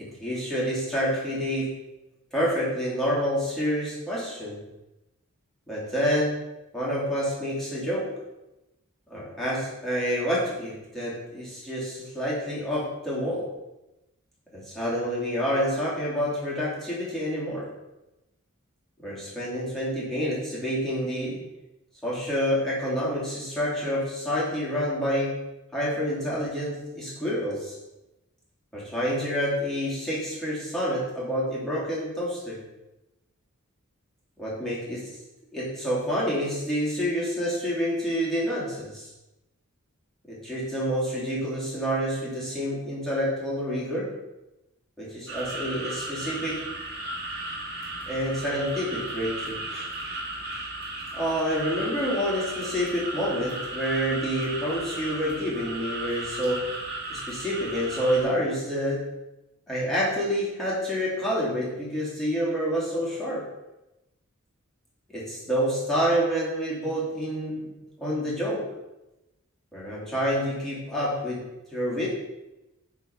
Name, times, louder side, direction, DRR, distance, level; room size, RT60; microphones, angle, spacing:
voice 1, 0.0-1.7 2.3-4.6 5.7-6.3 6.7-8.1 9.1-13.5 14.5-17.7 19.0-21.4 22.0-25.3 25.7-27.7 28.7-32.6 34.4-35.1 35.5-39.1 40.3-44.2 45.0-46.6 48.1-49.9 51.1-56.7 57.1-59.0 59.7-63.4 65.1-68.7 69.7-71.5 71.7-72.1, equal, ahead, -8 dB, 2.9 m, -28 dB
sound 1, 45.3-58.2, right 2 dB, 50° right, 2.1 m, -35 dB
8.8 x 4.1 x 5.8 m, 0.98 s
head